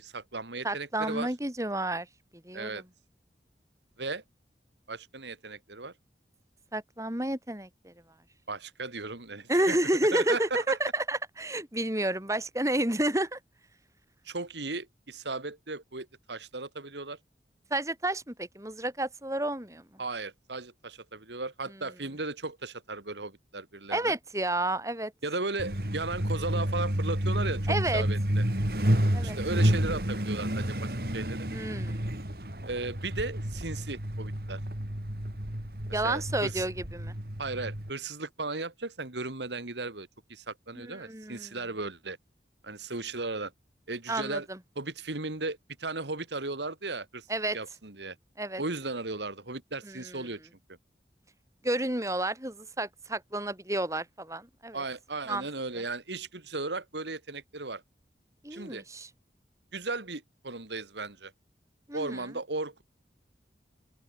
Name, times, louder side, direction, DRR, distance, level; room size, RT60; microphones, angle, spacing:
voice 1, 0.0-1.3 2.5-2.8 4.0-4.2 4.9-5.9 8.5-9.8 10.1-10.8 14.2-17.2 20.0-24.2 25.2-28.4 29.2-31.5 32.7-34.6 35.9-36.6 37.4-42.2 42.6-43.5 43.9-44.5 44.8-47.3 47.5-48.2 48.6-50.4 54.7-57.8 58.5-58.8 59.7-61.3 61.9-62.8, right 3 dB, 85° right, 2.5 m, -36 dB
voice 2, 0.6-2.1 2.4-2.7 6.7-7.9 9.5-13.4 17.7-19.8 23.9-25.1 27.7-28.0 29.1-29.4 31.5-32.0 35.9-37.2 40.8-41.5 44.1-44.6 47.3-47.6 48.4-48.6 49.9-50.2 51.6-54.8 55.3-55.4 58.4-59.1 61.9-62.2, right 1 dB, 15° right, 3.3 m, -30 dB
Truck, 25.6-37.9, equal, 60° right, 3.9 m, -30 dB
open air
head